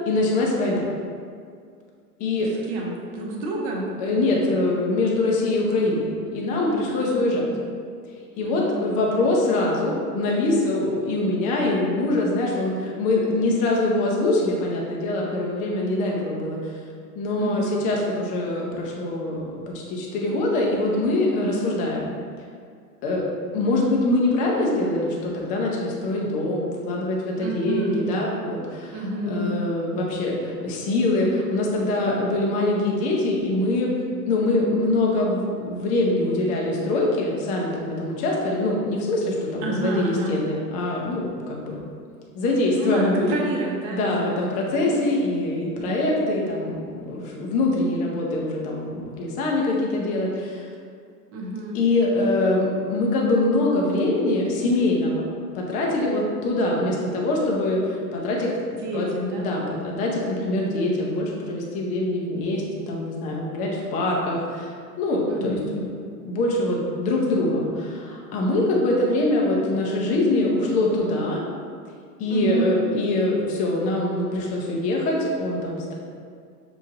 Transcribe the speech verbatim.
И началась война. С И кем? Друг с другом? Э, нет, э, между Россией и Украиной. И нам пришлось уезжать. И вот вопрос сразу навис и у меня, и у мужа, знаешь, он, мы не сразу его озвучили, понятное дело, в первое время не до этого было. Но сейчас вот уже прошло почти четыре года, и вот мы рассуждаем. Э, Может быть, мы неправильно сделали, что тогда начали строить дом, вкладывать в это деньги, да, вот, э, вообще силы. У нас тогда были маленькие дети, и мы, ну, мы много времени уделяли стройке, сами там в этом участвовали, ну, не в смысле, что там возводили стены, а, ну, как бы задействовали. Контролировать, да? Да, в этом процессе, и, и проекты, и там внутренние работы уже там могли сами какие-то делать. И э, мы как бы много времени семейного потратили вот туда, вместо того, чтобы потратить, Детям, под- да? да, отдать их, например, детям, больше провести времени вместе, там, не знаю, гулять в парках, ну, то есть больше вот друг с другом. А мы как бы это время вот в нашей жизни ушло туда, и, э, и все, нам пришлось уехать, он там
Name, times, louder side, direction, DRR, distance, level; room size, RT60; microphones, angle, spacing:
voice 1, 0.1-0.9 2.2-2.5 4.0-7.5 8.4-16.6 17.2-22.0 23.0-23.2 23.5-29.0 29.3-33.9 34.3-41.8 42.3-43.4 43.9-50.7 51.7-55.2 55.5-58.5 58.9-59.1 59.4-65.6 65.8-65.9 66.2-71.4 72.2-75.9, left 2 dB, 15° left, -2 dB, 0.4 m, -24 dB
voice 2, 2.4-4.6 6.9-7.7 8.4-9.2 17.4-17.8 21.4-21.6 27.4-28.1 28.9-29.7 39.6-40.4 42.8-44.4 44.8-45.0 45.8-46.1 51.3-51.8 58.8-59.5 60.4-60.8 65.3-65.8 72.3-72.7, right 2 dB, 50° right, -2 dB, 1.0 m, -30 dB
6.1 x 2.9 x 2.4 m, 2.2 s
hypercardioid pair, 105°, 48 cm